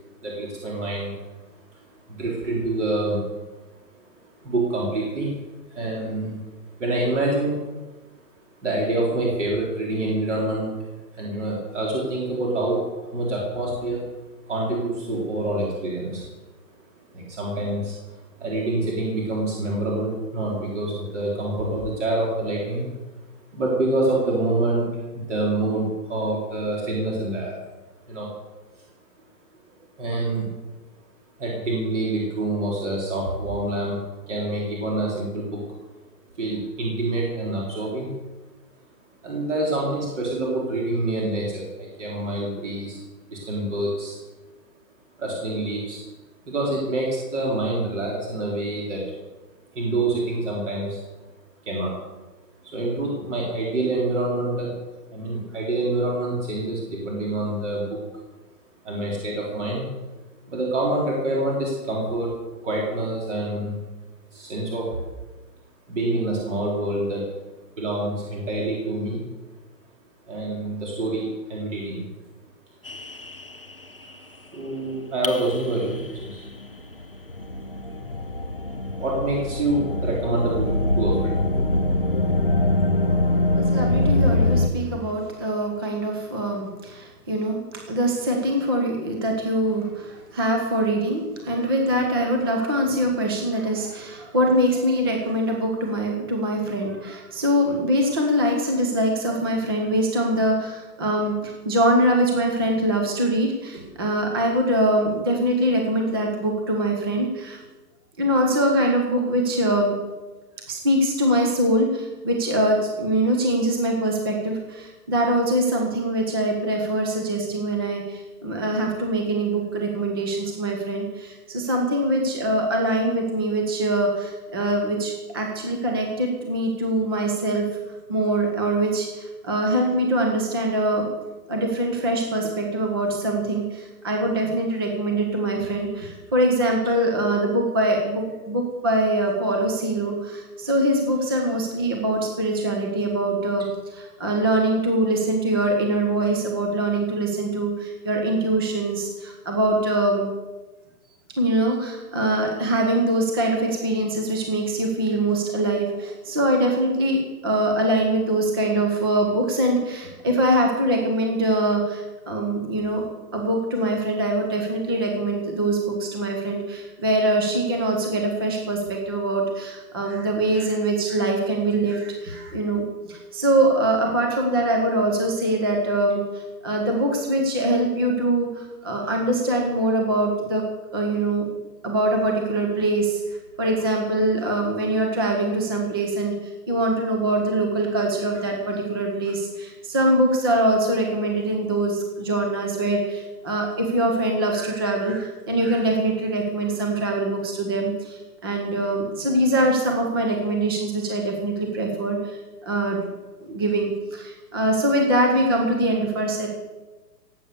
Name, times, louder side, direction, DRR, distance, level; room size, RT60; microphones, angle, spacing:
voice 1, 0.2-1.2 1.7-3.3 4.4-5.3 5.7-6.4 6.8-7.7 8.6-10.8 11.1-14.0 14.5-16.3 17.1-18.0 18.4-22.9 23.5-24.9 25.1-27.6 28.1-28.3 30.0-30.5 31.4-34.0 34.3-35.6 36.4-38.1 39.2-43.0 43.3-44.2 45.2-46.0 46.5-49.0 49.7-51.0 51.6-51.9 52.6-54.7 55.1-58.0 58.8-59.9 60.5-62.3 62.6-63.8 64.3-64.9 65.9-67.2 67.8-69.3 70.3-72.1 73.9-76.5 79.0-81.5, right 2 dB, 45° right, -3 dB, 3.7 m, -26 dB
sound 1, 72.9-73.5 75.2-84.7, left 1 dB, 40° left, 0.4 m, -23 dB
voice 2, 83.5-107.6 108.2-110.0 110.7-127.7 128.1-131.1 131.5-150.3 151.4-163.0 163.3-180.6 180.9-181.5 181.8-183.2 183.6-186.3 186.7-203.0 203.4-206.5, right 1 dB, 15° right, 1 dB, 0.9 m, -23 dB
17.5 x 8.4 x 6.9 m, 1.2 s
hypercardioid pair, 175°, 49 cm